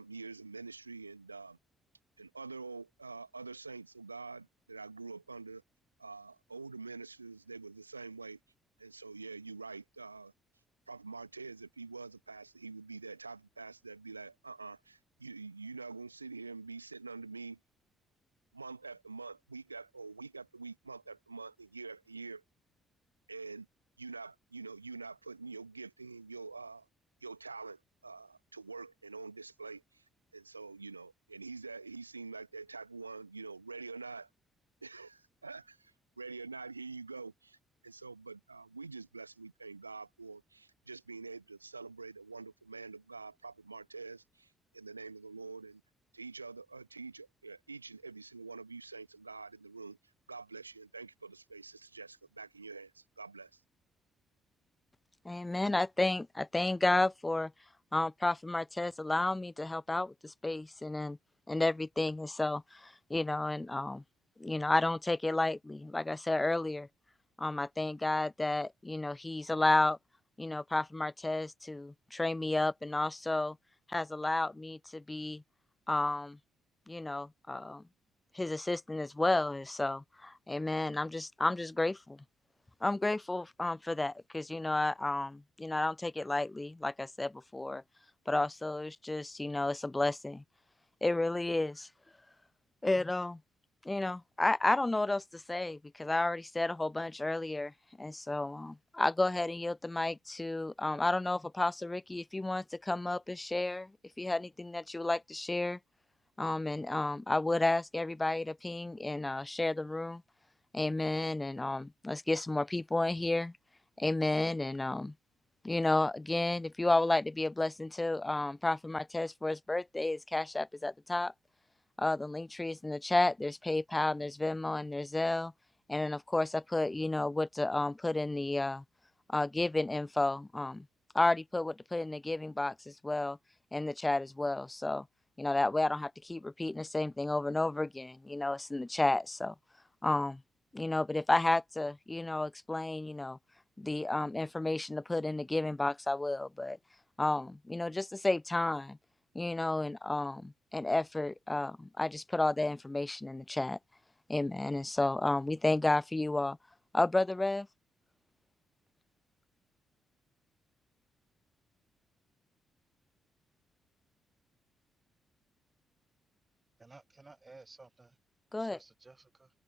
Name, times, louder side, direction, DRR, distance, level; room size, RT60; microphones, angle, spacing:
voice 1, 0.0-1.6 2.2-5.6 6.0-8.4 8.8-10.3 10.9-17.6 18.5-22.4 23.3-23.7 24.0-26.9 27.2-30.0 30.3-34.3 34.8-37.6 37.8-45.8 46.1-50.0 50.3-53.6, right 4 dB, 90° right, 3.5 m, -46 dB
voice 2, 55.2-57.5 57.9-61.2 61.5-64.0 64.4-66.9 67.4-70.0 70.4-73.6 73.9-75.4 75.9-76.4 76.9-77.8 78.3-82.2 82.8-87.8 88.3-90.4 91.0-91.9 92.8-93.4 93.8-97.7 98.0-103.9 104.2-105.8 106.4-110.2 110.7-113.5 114.0-115.1 115.6-121.3 122.0-125.5 125.9-128.8 129.3-130.8 131.1-133.4 133.7-135.0 135.4-139.5 140.0-140.4 140.7-143.4 143.8-146.8 147.2-149.0 149.3-153.8 154.3-156.6 156.9-157.7 168.5-168.8, left 2 dB, 15° left, 1.1 m, -32 dB
voice 3, 166.8-168.2 168.6-169.5, right 3 dB, 25° right, 3.6 m, -55 dB
open air
figure-of-eight pair, 45°, 0 cm